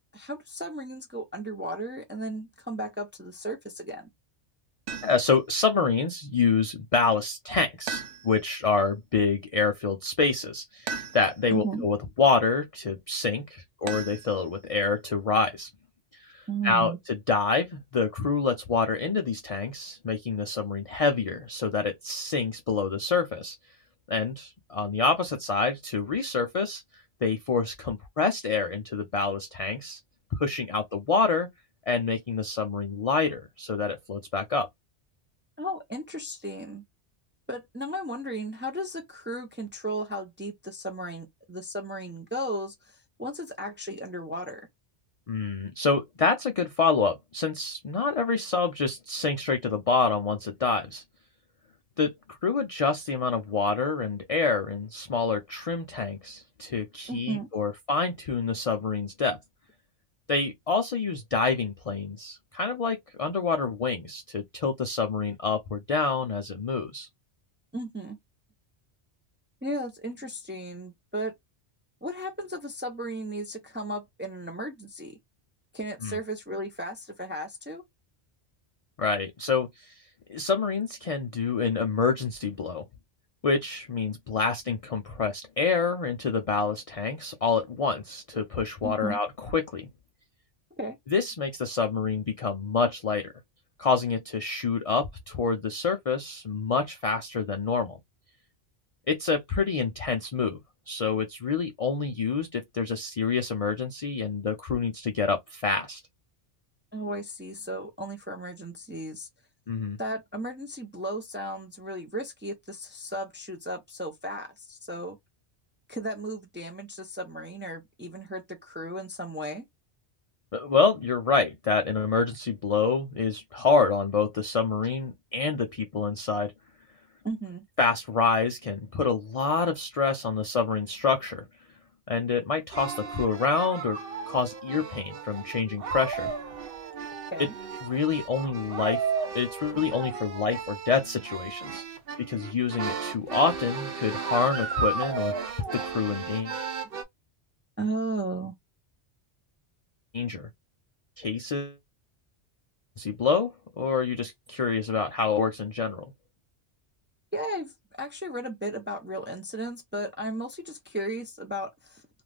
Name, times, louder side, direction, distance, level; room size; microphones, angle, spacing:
voice 1, 0.1-4.1 11.5-11.9 16.5-17.0 35.6-36.8 37.5-42.7 43.2-44.6 57.1-57.5 67.7-68.2 69.6-71.3 72.0-75.2 75.7-77.8 88.8-89.2 90.8-91.0 106.9-109.3 110.0-115.2 115.9-119.6 127.2-127.6 137.3-137.5 147.8-148.5 157.3-162.2, right 1 dB, 15° right, 0.4 m, -35 dB
sound 1, 4.9-5.4 7.9-8.6 10.9-11.6 13.9-14.7, right 5 dB, 85° right, 0.9 m, -37 dB
voice 2, 5.0-15.7 16.1-23.6 24.1-26.8 27.2-30.0 30.3-31.5 31.9-34.7 45.3-51.0 52.0-52.1 52.4-59.4 60.3-67.1 76.0-76.2 79.0-80.0 80.3-82.8 83.4-89.3 89.5-89.9 91.1-93.3 93.8-98.0 99.1-100.6 100.9-106.0 109.7-110.0 120.5-126.5 127.8-131.4 132.1-134.0 134.2-136.3 137.8-139.0 139.3-141.8 142.3-145.3 145.7-146.5 150.1-150.5 151.2-151.8 153.0-153.5 153.8-156.1, left 4 dB, 60° left, 0.3 m, -27 dB
sound 2, 132.7-147.0, right 6 dB, 60° right, 0.8 m, -34 dB
2.5 x 2.4 x 3.3 m
omnidirectional pair, 1.2 m